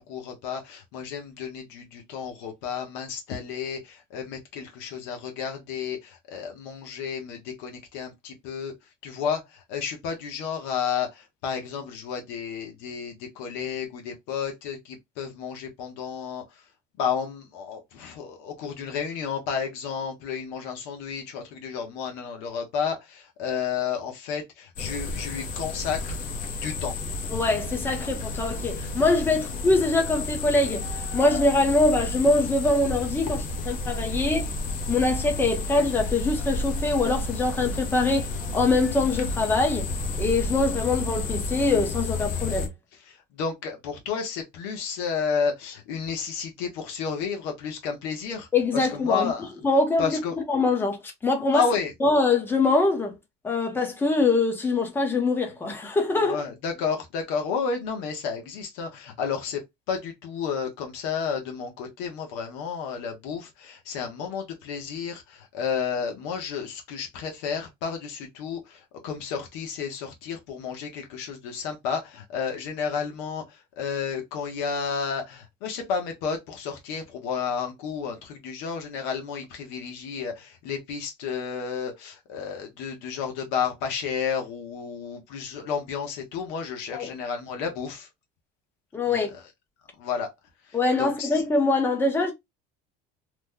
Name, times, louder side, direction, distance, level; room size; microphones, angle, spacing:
voice 1, 0.1-8.7 9.0-16.4 17.0-26.2 26.5-26.9 43.0-48.5 48.7-49.5 50.0-50.4 51.5-51.9 56.2-59.6 59.9-88.1 89.1-89.4 90.0-90.3 90.7-91.4, left 6 dB, 70° left, 1.0 m, -31 dB
sound 1, 24.8-42.7, left 2 dB, 45° left, 0.8 m, -31 dB
voice 2, 27.3-34.5 34.9-39.9 40.2-42.7 48.5-49.3 49.6-50.2 50.5-51.6 52.0-53.2 53.4-56.4 86.9-87.1 88.9-89.3 90.7-92.3, left 3 dB, 10° left, 0.7 m, -23 dB
3.0 x 2.1 x 3.5 m
cardioid pair, 165°, 19 cm